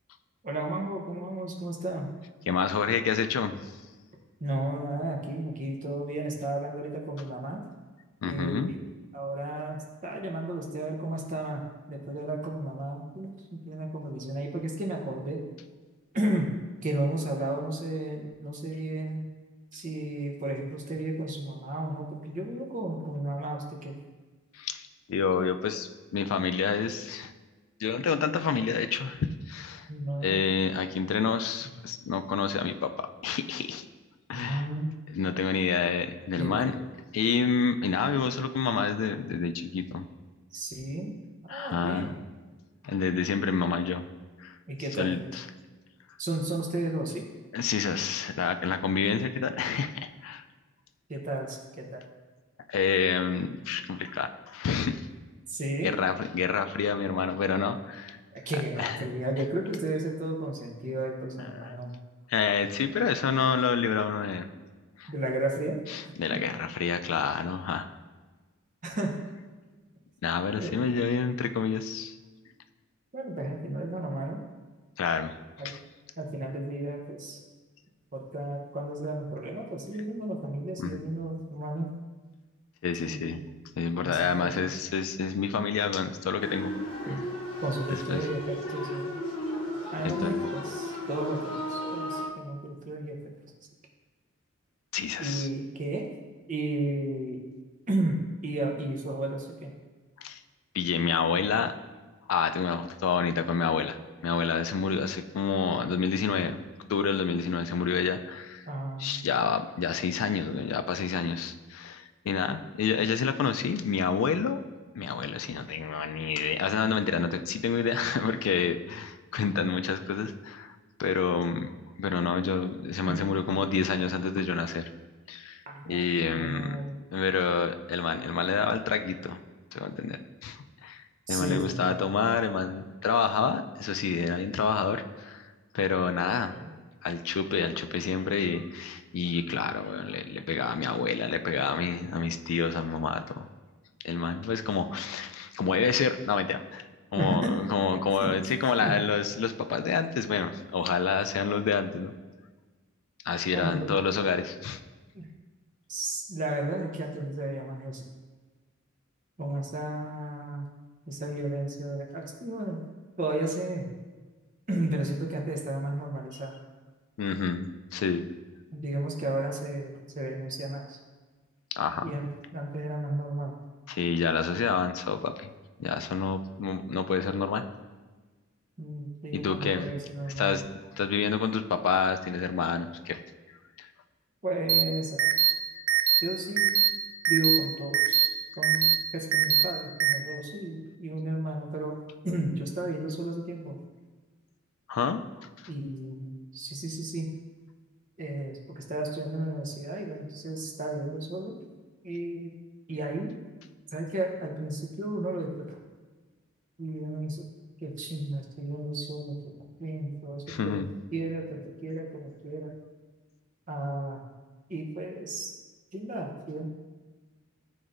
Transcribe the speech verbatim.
Hola Juanjo, ¿cómo vamos? ¿Cómo está? ¿Qué más, Jorge? ¿Qué has hecho? No, nada, aquí, aquí todo bien. Estaba hablando ahorita con mi mamá. Ujú. Eh, ahora estaba llamándole a usted a ver cómo está. Después de hablar con mi mamá, pues, tiene una conversación ahí, porque es que me acordé que no hemos hablado, no sé, no sé bien si, por ejemplo, usted vive con su mamá o no, porque yo vivo con, con mi mamá, ¿usted qué? Yo, yo, pues, mi familia es... Yo no tengo tanta familia, de hecho. No. Eh, aquí entre nos, pues, no conoce a mi papá. Ah, No tengo ni idea de- del qué man. bien. Y, mm, y nada, vivo solo con mamá desde, desde chiquito. Sí. Ah, Ajá. bien. Desde siempre mi mamá y yo. ¿Y qué Sol- tal? ¿Son, son ustedes dos, sí? sí, esas, la, la convivencia, ¿qué tal? ¿Qué tal? ¿Qué tal? Eh, pf, complicado. Guerra, Sí. guerra fría, mi hermano, pero no. Qué gran felicidad. Yo creo que usted debe ser todo consentido ahí por su mamá, ¿no? Eh, sí, pero eso no lo libra uno de, ¿De la Guerra Fría? de la Guerra Fría, claro. Ajá. Nada, pero sí me llevo bien, entre comillas. Bueno, pues al final es lo normal, ¿no? Claro. Al, al final del día, pues, importa cuándo sea el problema, pues sí, es uno de la familia, sí, es Mm. uno humano Sí, sí, sí. y, Es y importante. Además, simpático. es, es, es mi familia, bueno, es todo lo que tengo. Con sus Después, virtudes y defectos, sí. Ah, esto. bueno, pues todos lo tenemos, todos tenemos virtudes y defectos, así que. Sisas. ¿Y qué? Y, y, y su abuelo, ¿sí qué? Pillé mi abuela. Ah, tengo una foto toda bonita con mi abuela. Mi abuela se murió hace como dos mil diecinueve, octubre del dos mil diecinueve se murió ella. Ah, Ya, ya seis años, güey, ya para seis años. Y nada, ella, ella sí la conocí. Mi abuelo, mi abuelo sí no tengo ni idea. O sea, no, no mentira, no te- sí tengo idea porque cuentan muchas cosas. Pero, pero no, yo, ese man se murió como diez años antes de yo nacer. ah, Y, em, no. pero el man, el man le daba el traguito, se va a entender. El man le Sí, sí, gustaba tomar, el man trabajaba, eso sí, era bien trabajador, pero nada, al chupe, al chupe siempre. Y, y claro, weón, le, le pegaba a mi abuela, le pegaba a, mi- a mis tíos, a mi mamá, a todo. El man, pues como, como debe ser, no mentira, como, como, como, sí, como la- los, los papás de antes, bueno, ojalá sean los de antes, ¿no? Así eran todos Hombre, los hogares. s- la verdad es que antes no se veía más eso, con esa, esa violencia de la cárcel. Y bueno, todavía se ve, pero siento que antes estaba más normalizado. Ujú, sí, Digamos que ahora se, se denuncia más y ajá. an- antes era más normal. Sí, ya la sociedad avanzó, papi. Ya eso no, no, no puede ser normal. Mm, ¿Y Sí, tú no, no qué? puede ser normal. ¿Estás, estás viviendo con tus papás? ¿Tienes hermanos? ¿Qué? Pues, a ver, yo sí vivo con todos, con, pues, con mis padres, con los dos y, y un hermano, pero yo estaba viviendo solo hace tiempo. ¿Ah? Y sí, sí, sí, sí, eh, porque estaba estudiando en la universidad y bueno, entonces estaba viviendo solo. Y, y ahí, ¿sabes qué? Al principio uno lo disfruta. Y uno dice, qué chingada, estoy viviendo solo, qué bien, todo eso, pero quiera, porque quiera, como quiera. Ah, y pues, chingada,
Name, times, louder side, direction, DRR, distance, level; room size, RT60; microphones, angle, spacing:
voice 1, 0.4-2.1 4.4-7.6 8.2-8.9 9.1-11.6 11.9-15.4 16.1-16.5 16.8-19.2 19.7-23.9 29.9-30.4 34.3-34.9 36.4-36.8 40.5-41.1 41.4-42.2 44.7-45.3 46.2-47.2 51.1-52.0 55.5-55.9 58.3-61.9 65.1-66.4 68.8-69.2 70.6-70.9 73.1-74.4 75.6-75.7 76.2-77.4 78.1-81.9 83.0-83.4 84.0-84.7 87.1-87.2 87.6-89.1 89.9-93.2 95.2-96.1 96.5-97.4 97.9-98.2 98.4-99.7 108.7-109.2 123.1-123.2 125.7-126.1 126.4-127.0 131.3-132.1 136.3-136.7 147.2-147.6 147.9-148.3 148.8-148.9 153.5-153.9 155.1-155.3 155.9-158.0 159.4-160.7 161.1-162.8 163.2-163.9 164.7-166.6 168.7-171.0 172.0-173.5 178.8-180.6 184.4-185.3 186.2-186.7 187.3-188.2 188.6-192.0 192.2-193.8 195.7-197.3 198.2-201.5 202.0-202.5 202.9-203.3 203.9-205.7 206.8-207.4 207.8-210.8 211.1-212.7 213.7-214.2 214.7-215.5 215.9-216.7, right 1 dB, 35° right, 1 dB, 0.8 m, -33 dB
voice 2, 2.5-3.7 8.2-8.7 24.6-24.8 25.1-27.3 27.8-29.9 30.2-33.9 34.3-34.6 35.1-36.7 37.1-40.0 41.5-42.1 42.8-44.1 44.4-44.6 45.0-45.4 47.5-50.4 52.7-55.0 55.8-58.2 58.8-59.0 61.6-61.8 62.3-64.5 65.0-65.1 65.9-67.9 70.2-72.1 75.0-75.3 75.6-75.8 80.8-81.0 82.8-83.4 83.8-86.7 88.1-88.3 90.0-90.4 94.9-95.5 100.2-100.4 100.7-101.7 102.3-106.6 106.9-108.6 109.0-114.6 115.0-120.7 121.0-121.7 122.0-124.9 125.3-125.6 125.9-126.8 127.1-129.4 129.7-131.0 131.3-135.4 135.7-136.5 137.0-143.5 144.0-146.8 147.1-152.1 153.3-154.8 167.2-168.3 171.7-172.2 173.9-175.5 175.8-177.7 179.3-179.9 180.4-180.6 181.0-183.2 183.8-183.9 185.7-185.8 194.9-195.5 210.5-210.9, left 6 dB, 75° left, 10 dB, 0.3 m, -28 dB
sound 1, 86.4-92.3, left 1 dB, 25° left, 0.7 m, -34 dB
sound 2, 184.7-184.8 185.2-185.5 185.9-186.2 186.6-186.9 187.2-187.6 187.9-188.3 188.6-188.9 189.3-189.6 190.0-190.1, right 13 dB, 65° right, 0.4 m, -21 dB
9.4 x 4.0 x 2.5 m, 1.3 s
head